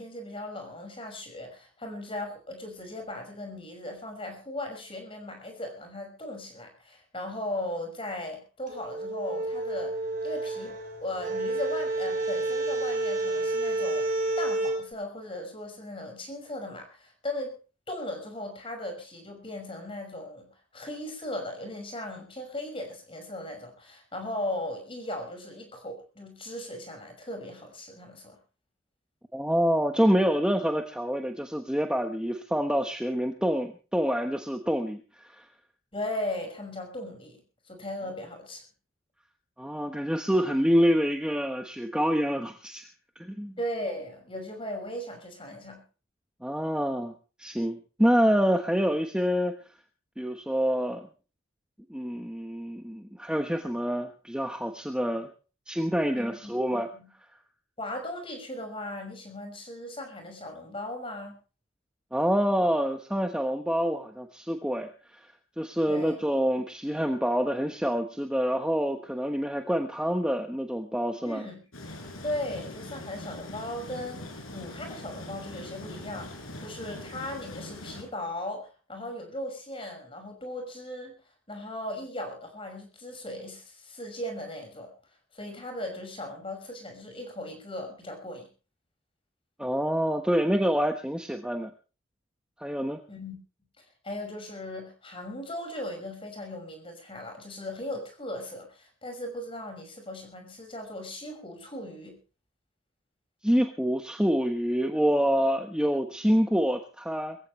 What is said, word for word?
天气比较冷，下雪，他们在就直接把这个梨子放在户外的雪里面埋着，让它冻起来，然后在冻好了之后，它的因为皮呃梨子外呃本身的外面可能是那种淡黄色或者说是那种青色的嘛，但是冻了之后，它的皮就变成那种黑色的，有点像偏黑一点的颜色的那种，然后一咬就是一口就汁水下来，特别好吃。他们说，哦，就没有任何的调味的，就是直接把梨放到雪里面冻，冻完就是冻梨。对，他们叫冻梨，说特别好吃。哦，感觉是很另类的一个雪糕一样的东西。对，有机会我也想去尝一尝。啊，行，那还有一些，比如说，嗯，还有一些什么比较好吃的清淡一点的食物吗？华东地区的话，你喜欢吃上海的小笼包吗？哦，上海小笼包我好像吃过，哎，就是那对，种皮很薄的、很小只的，然后可能里面还灌汤的那种包，是吗？嗯。对，就上海的小笼包跟武汉的小笼包就有些不一样，就是它里面是皮薄，然后有肉馅，然后多汁，然后一咬的话就是汁水四溅的那种，所以它的就是小笼包吃起来就是一口一个，比较过瘾。哦，对，那个我还挺喜欢的。还有呢？嗯。还有就是杭州就有一个非常有名的菜了，就是很有特色，但是不知道你是否喜欢吃，叫做西湖醋鱼。西湖醋鱼，我有听过它，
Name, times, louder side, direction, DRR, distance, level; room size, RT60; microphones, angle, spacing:
voice 1, 0.0-10.7 11.0-17.6 17.9-20.5 20.7-28.4 35.9-38.6 43.6-45.8 56.2-56.5 56.9-57.1 57.8-61.4 65.9-66.2 71.2-71.6 72.2-81.1 81.5-84.9 85.3-88.5 93.1-93.4 93.8-102.2, left 1 dB, 25° left, 4 dB, 5.9 m, -37 dB
sound 1, 8.7-14.8, right 2 dB, 40° right, 7.5 m, -30 dB
voice 2, 29.3-35.4 39.6-42.9 43.3-43.6 46.4-47.1 47.4-49.5 50.2-51.0 51.9-55.3 55.7-56.9 62.1-65.3 65.6-71.5 89.6-91.7 92.6-93.0 103.4-107.4, equal, 5° right, 5 dB, 1.1 m, -27 dB
sound 2, 71.7-78.0, left 1 dB, 90° left, 5.6 m, -42 dB
22.5 x 15.5 x 3.2 m, 0.35 s
head